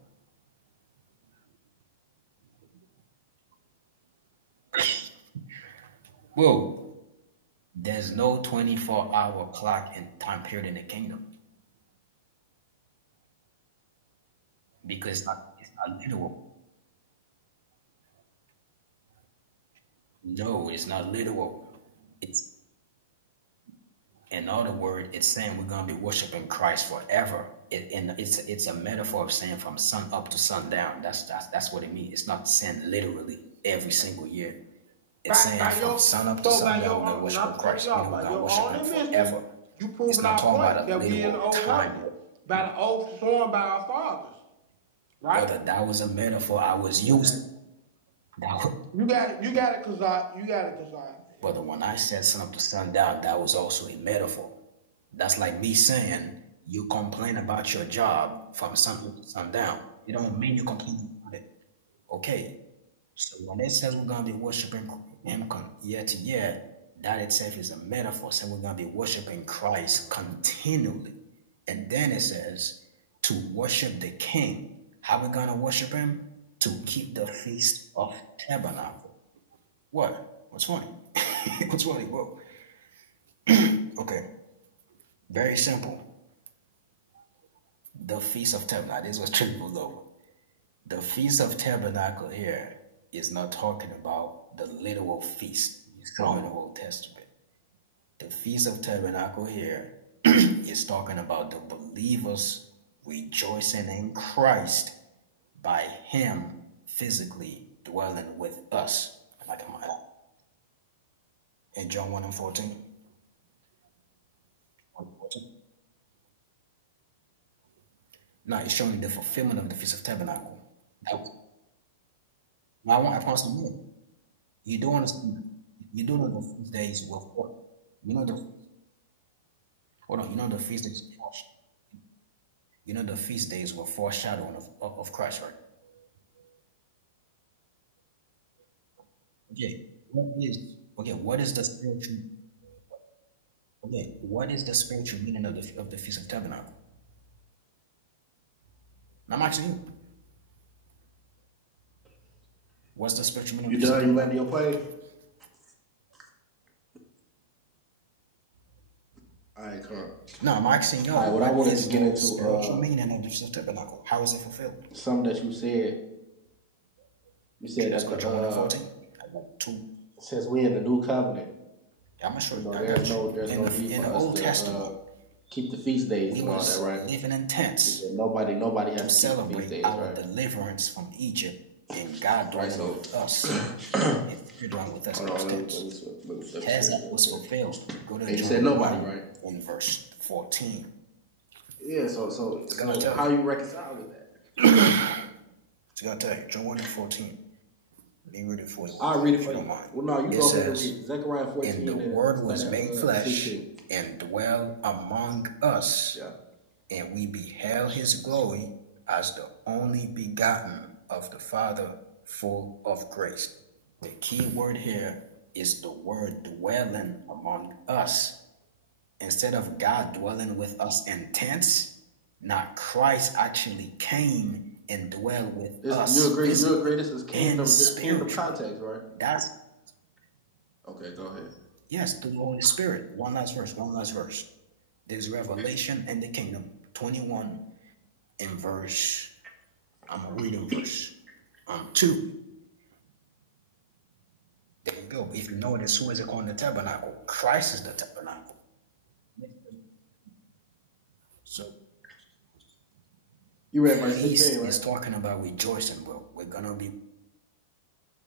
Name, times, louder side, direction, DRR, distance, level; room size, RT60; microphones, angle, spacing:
voice 1, 4.7-5.1 5.5-5.9 6.3-6.7 7.7-11.2 14.8-16.3 20.2-21.7 24.3-34.5 35.2-39.4 40.1-42.1 42.5-42.6 45.3-47.4 48.4-48.7 51.4-54.5 55.1-56.3 56.7-61.4 62.1-62.5 63.2-66.6 67.0-71.1 71.7-72.7 73.2-74.6 75.0-76.2 76.6-79.1 79.9-80.2 80.5-80.9 81.1-82.7 83.5-84.3 85.3-86.0 87.2-87.3 87.9-90.0 90.9-92.7 93.1-97.2 98.2-99.9 100.2-102.6 103.0-104.9 105.6-106.5 106.9-109.1 109.4-110.0 111.7-112.8 114.9-115.4 118.4-120.6 121.0-121.3 122.8-123.7 124.7-125.4 125.9-127.5 128.0-128.4 130.1-131.4 132.9-135.6 135.8-135.9 139.5-139.7 140.1-140.6 141.0-142.2 142.6-142.8 143.8-146.7 149.3-149.8 153.0-154.3 160.4-164.8 167.6-168.9 169.2-169.8 172.2-173.2 173.5-174.9 176.2-178.0 179.0-181.5 181.9-183.6 184.6-185.8 186.6-189.1 189.4-190.9 192.7-193.2 194.6-195.3 196.0-197.3 198.2-199.9 200.3-200.9 201.6-203.5 203.9-206.2 206.9-208.7 209.1-211.9 212.3-213.5 214.0-215.2 215.5-218.3 219.2-221.9 222.4-224.6 224.9-226.7 227.3-228.5 229.1-229.5 231.9-234.4 235.1-236.7 236.9-237.6 238.4-239.3 240.1-241.1 241.7-242.2 244.8-248.5 249.4-249.8 251.5-251.7 253.9-256.9, right 8 dB, 80° right, 11 dB, 0.7 m, -28 dB
voice 2, 35.3-36.0 36.4-39.3 39.8-42.0 42.5-44.2 45.2-45.4 47.1-47.3 48.9-51.1 51.5-51.6, right 7 dB, 55° right, 7 dB, 1.0 m, -27 dB
voice 3, 153.7-154.8 159.6-160.4 161.1-162.8 164.9-165.9 167.6-168.7 170.2-171.5 172.5-174.9 175.5-177.0 178.0-180.1 181.9-182.2 182.5-183.2 183.4-184.8 185.1-187.1 187.9-188.0 188.3-189.2 191.8-194.2 196.8-196.9 198.9-199.6 199.9-202.2 202.5-203.6 206.2-206.3 207.9-208.0 225.8-229.0 230.9-231.5 235.6-235.7 240.7-240.8 253.7-254.7, right 1 dB, 10° right, 0 dB, 1.5 m, -28 dB
6.7 x 3.5 x 6.0 m, 0.90 s
supercardioid pair, 140°, 0 cm